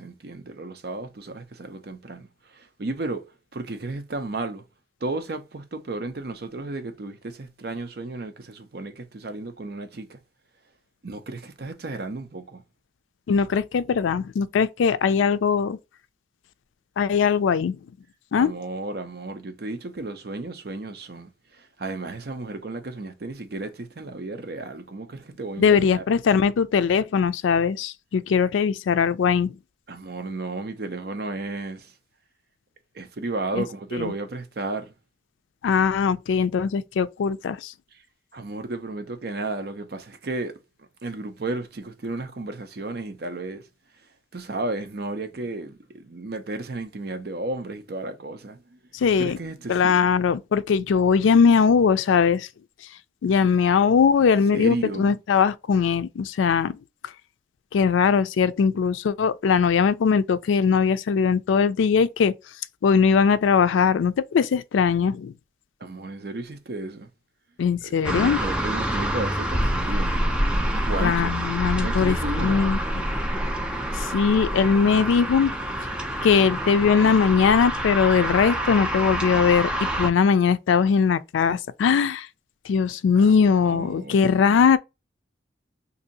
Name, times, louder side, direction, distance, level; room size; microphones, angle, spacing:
voice 1, 0.0-4.6 5.0-10.2 11.0-12.6 18.4-26.0 29.9-31.9 32.9-34.9 37.9-38.0 38.3-40.6 41.0-43.7 44.3-48.8 49.2-50.1 54.5-55.1 65.8-67.1 67.8-70.4 70.7-71.4 71.8-72.8 83.2-84.2, right 2 dB, 55° right, 0.6 m, -33 dB
voice 2, 13.3-15.8 17.0-17.8 18.3-18.5 25.6-29.6 33.5-33.6 34.0-34.1 35.6-37.7 48.9-49.4 49.7-52.5 53.2-56.8 57.0-57.1 57.7-62.3 62.8-65.3 67.6-68.4 71.0-72.8 74.0-75.5 76.2-79.7 80.0-82.3 82.6-84.8, left 6 dB, 85° left, 0.3 m, -20 dB
sound 1, 68.0-80.1, right 1 dB, 5° right, 0.4 m, -27 dB
2.7 x 2.7 x 3.9 m
head